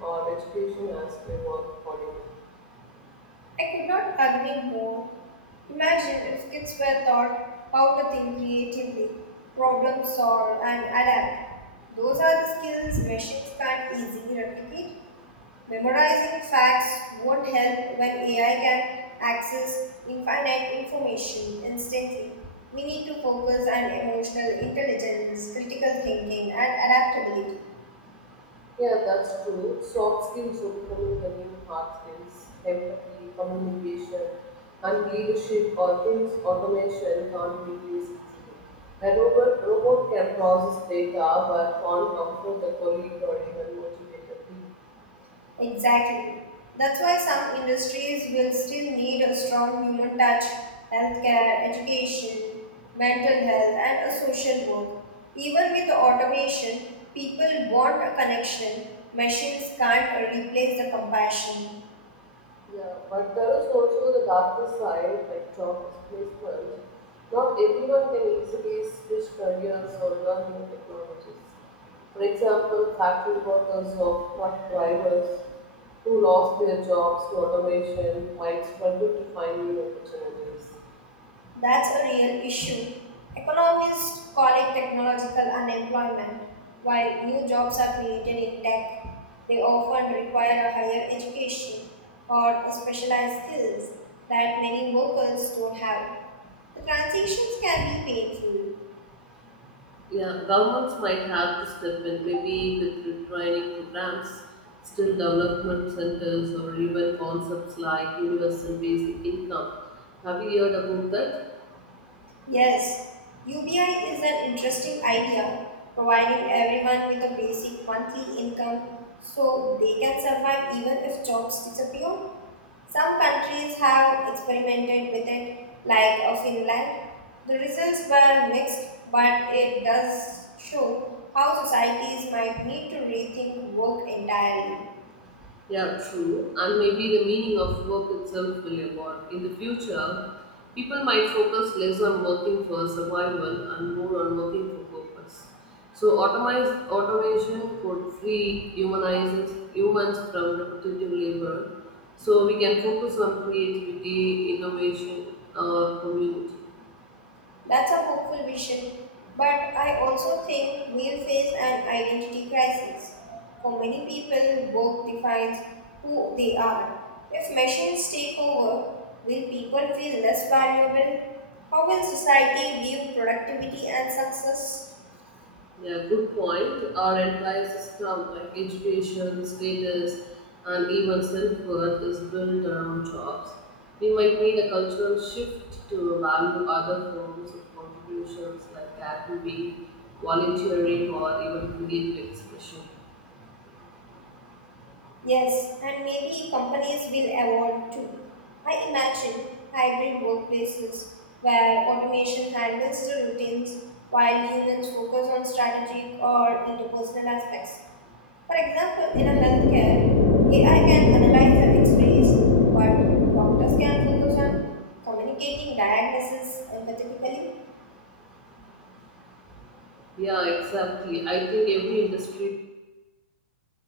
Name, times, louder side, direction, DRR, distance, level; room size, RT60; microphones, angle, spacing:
voice 1, 0.0-2.1 12.9-13.0 28.8-29.2 29.5-31.8 32.6-32.8 33.4-34.3 34.8-38.0 39.0-43.9 62.7-65.2 65.6-65.7 66.1-66.7 67.3-68.8 69.1-70.6 70.9-71.0 72.2-75.3 76.1-79.9 80.2-80.5 100.1-101.5 101.8-103.7 103.9-104.2 105.0-109.6 110.2-111.3 135.7-140.2 140.9-144.7 144.9-145.0 146.0-149.5 149.7-151.6 152.3-155.2 155.5-156.4 163.2-163.4 175.8-177.7 178.0-180.1 180.7-183.4 184.0-185.4 185.9-187.3 187.8-188.5 188.7-189.7 190.2-192.0 220.2-222.5, equal, 10° right, -1 dB, 0.5 m, -25 dB
voice 2, 3.6-5.1 5.7-7.3 7.7-9.2 9.6-11.3 11.9-14.8 15.7-18.9 19.2-19.8 20.0-22.4 22.7-27.5 45.6-46.3 46.7-50.5 50.9-52.6 52.9-54.9 55.3-56.8 57.1-58.8 59.1-61.7 81.6-82.9 83.3-86.4 86.8-88.9 89.5-91.9 92.3-93.8 94.3-96.1 96.8-98.7 102.3-102.4 112.5-113.0 113.4-115.6 116.0-118.8 119.2-122.2 122.9-125.5 125.8-126.9 127.4-128.8 129.1-131.0 131.3-134.8 157.6-158.9 159.3-163.1 163.6-165.6 166.0-166.9 167.3-168.8 169.2-171.2 171.7-174.8 195.2-198.1 198.6-199.5 199.7-201.0 201.4-203.7 204.1-207.8 208.5-210.0 210.5-212.3 212.7-213.0 213.3-214.6 215.0-217.5, right 1 dB, 85° right, 1 dB, 0.4 m, -24 dB
sound 1, 209.1-214.6, left 4 dB, 50° left, 0.5 m, -18 dB
2.7 x 2.1 x 3.5 m, 1.1 s
figure-of-eight pair, 100°, 6 cm